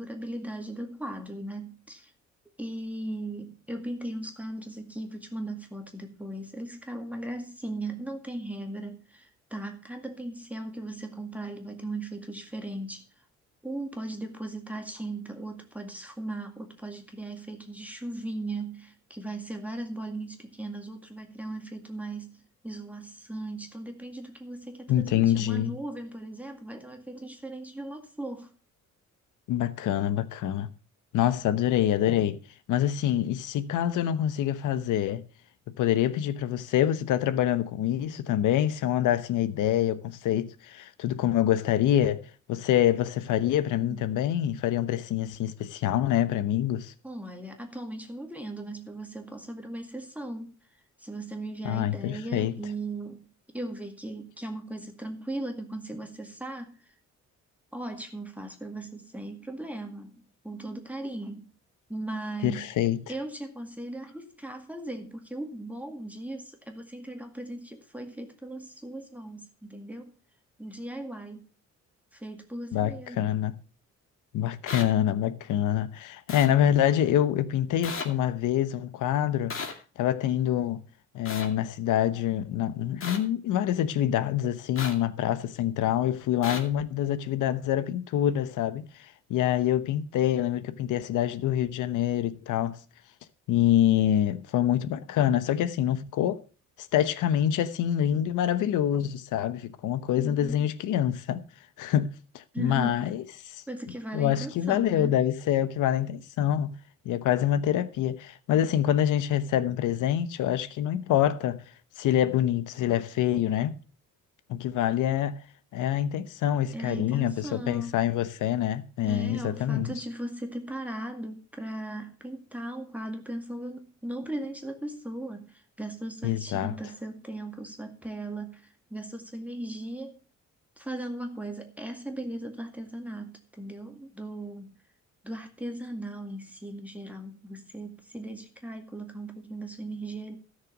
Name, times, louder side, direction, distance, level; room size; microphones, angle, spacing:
voice 1, 0.0-2.1 2.6-13.2 13.6-28.5 43.8-44.0 47.0-50.5 51.0-56.9 57.7-61.5 61.9-62.7 63.1-70.1 70.6-71.4 72.1-73.3 100.2-100.7 102.5-103.1 103.7-105.2 116.7-118.0 119.0-130.2 130.8-134.7 135.2-140.4, right 1 dB, 5° right, 2.0 m, -38 dB
voice 2, 24.9-25.7 29.5-30.7 31.1-32.4 32.7-35.2 35.8-42.2 42.5-46.9 51.6-52.5 62.4-63.0 72.7-73.5 74.3-80.8 81.1-92.8 93.5-96.4 96.8-101.4 101.8-102.1 102.3-103.6 104.1-106.7 107.0-111.6 112.0-113.8 114.5-115.4 115.7-119.9 126.2-126.7, left 11 dB, 85° left, 1.0 m, -26 dB
sound 1, 74.7-74.8 76.3-76.5 77.8-78.0 79.5-79.7 81.2-81.5 83.0-83.2 84.8-84.9 86.4-86.6, left 5 dB, 45° left, 2.4 m, -34 dB
13.0 x 6.6 x 6.0 m
cardioid pair, 90°, 30 cm